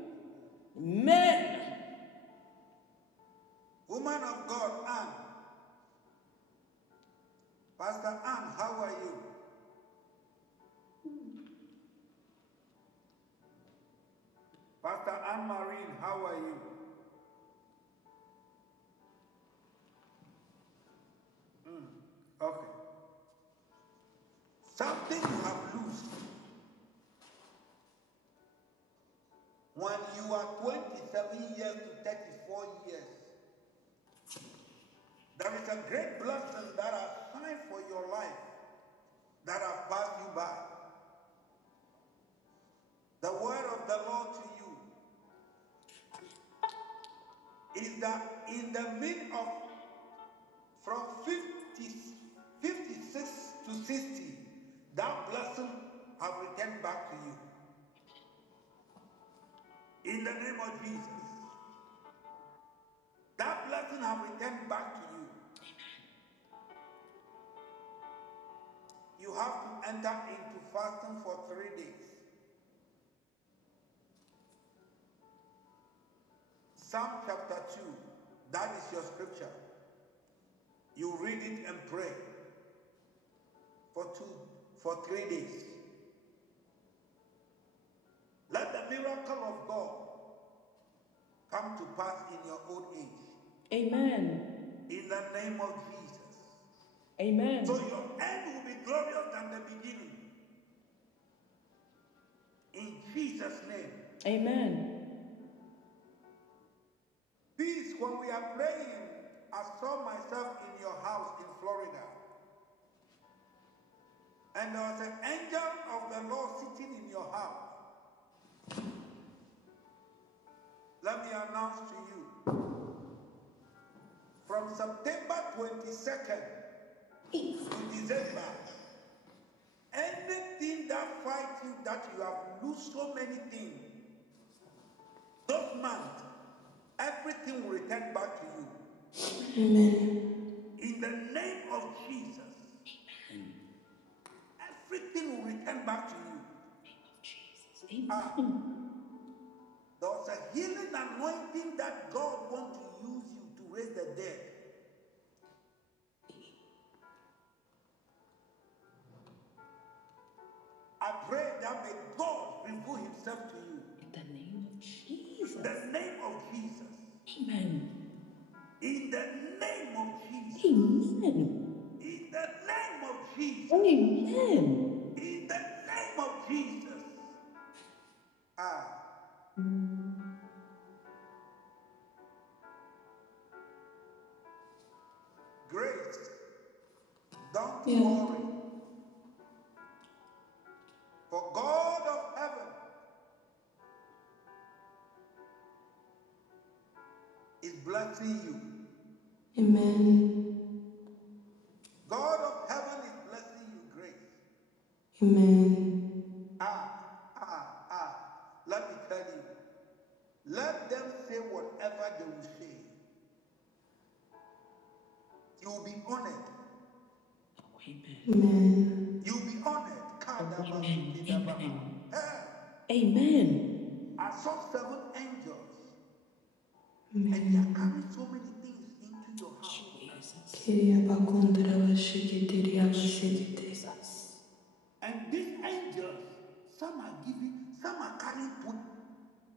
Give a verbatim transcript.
Men. Woman of God, Anne. Pastor Anne, how are you? Pastor Anne-Marine, how are you? Mm, okay. Something you have lost. When you are twenty-seven years to thirty-four years, there is a great blessing that has signed for your life that has passed you by. The word of the Lord to you is that in the midst of from fifty, fifty-six to sixty, that blessing have returned back to you. In the name of Jesus. That blessing have returned back to you. You have to enter into fasting for three days. Psalm chapter two, that is your scripture. You read it and pray for two, for three days. Let the miracle of God come to pass in your old age. Amen. In the name of Jesus. Amen. So your end will be glorious than the beginning. In Jesus' name. Amen. Peace, when we are praying, I saw myself in your house in Florida. And there was an angel of the Lord sitting in your house. Let me announce to you, from September twenty-second to December, anything that fights you, that you have lost so many things, those months, everything will return back to you. Amen. In the name of Jesus. Amen. Everything will return back to you. In the name of Jesus. Amen. Ah, there was a healing anointing that God wants to use you to raise the dead. I pray that may God reveal himself to you. In the name of Jesus. In the name of Jesus. Amen. In the name of Jesus. Amen. In the name of Jesus. Amen. In the name of Jesus. Ah. Grace, don't yeah. worry. For God of heaven is blessing you. Amen. God of heaven is blessing you, Grace. Amen. Ah, ah, ah. Let me tell you. Let them say whatever they will say. You will be honored. Amen. You will be honored. Amen. Amen. Hey. Amen. I saw seven angels. Amen. And they are carrying so many things into your house. Jesus. And these angels, some are giving, some are carrying food.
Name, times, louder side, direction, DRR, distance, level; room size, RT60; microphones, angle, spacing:
voice 1, 0.7-1.7 46.1-46.3 46.6-46.8 47.7-47.8 49.9-50.3 53.2-53.3 53.7-53.8 61.0-61.8 62.2-62.6 65.6-66.0 66.5-68.7 68.9-69.0 93.7-94.4 97.2-97.7 104.2-104.8 106.3-106.4 120.5-120.6 135.0-135.1 139.4-139.7 142.9-143.5 147.2-147.5 147.8-148.1 148.4-148.8 149.1-149.2 157.0-157.1 159.6-159.8 160.4-160.6 164.1-165.7 167.3-167.8 168.5-168.8 170.5-171.5 173.7-174.8 177.2-177.5 179.6-181.5 182.2-182.3 182.6-183.0 183.5-184.2 184.4-184.7 185.4-185.7 187.3-187.5 189.4-189.5 189.8-190.3 190.7-190.8 193.8-194.0 194.5-194.7 195.2-195.8 197.0-197.3 214.3-214.5 215.3-215.4 217.8-218.3 220.4-221.9 222.9-223.6 229.1-229.3 229.6-230.7 232.9-233.4 233.7-234.3, left 6 dB, 65° left, 7 dB, 1.0 m, -33 dB
voice 2, 3.9-5.2 7.8-9.2 14.8-16.6 21.6-21.9 22.4-22.7 24.7-26.3 29.7-33.1 35.4-38.4 39.4-40.6 43.2-44.8 47.7-49.5 50.8-51.5 51.7-52.1 52.6-54.4 54.9-55.8 56.2-57.4 60.0-61.2 63.4-65.3 69.2-71.9 76.8-78.0 78.5-79.6 81.0-82.2 83.9-84.4 84.8-85.7 88.5-90.0 91.5-93.1 94.9-96.3 97.7-100.2 102.7-104.0 107.6-109.2 109.5-112.1 114.5-117.6 121.0-122.3 124.5-126.5 127.7-128.6 129.9-133.8 135.5-136.2 137.0-138.7 140.8-142.5 144.6-146.5 148.1-148.3 150.0-154.4 161.0-163.9 165.4-166.9 168.8-170.6 172.0-173.8 175.2-177.0 178.6-178.9 185.7-186.2 187.4-188.4 191.3-192.7 197.6-198.6 202.1-204.2 206.6-207.0 207.4-208.2 208.7-209.5 210.4-212.9 215.6-216.4 219.2-221.8 222.1-222.5 224.2-225.7 227.3-229.8 235.0-236.2 236.7-238.7, right 5 dB, 30° right, 4 dB, 1.1 m, -39 dB
voice 3, 127.2-127.8 139.1-140.1 187.9-188.1 199.5-200.2 205.2-205.9 218.2-218.9 227.1-227.8 230.5-233.7, left 2 dB, 35° left, 2 dB, 1.6 m, -26 dB
12.0 x 7.2 x 9.0 m, 2.2 s
cardioid pair, 175°, 11 cm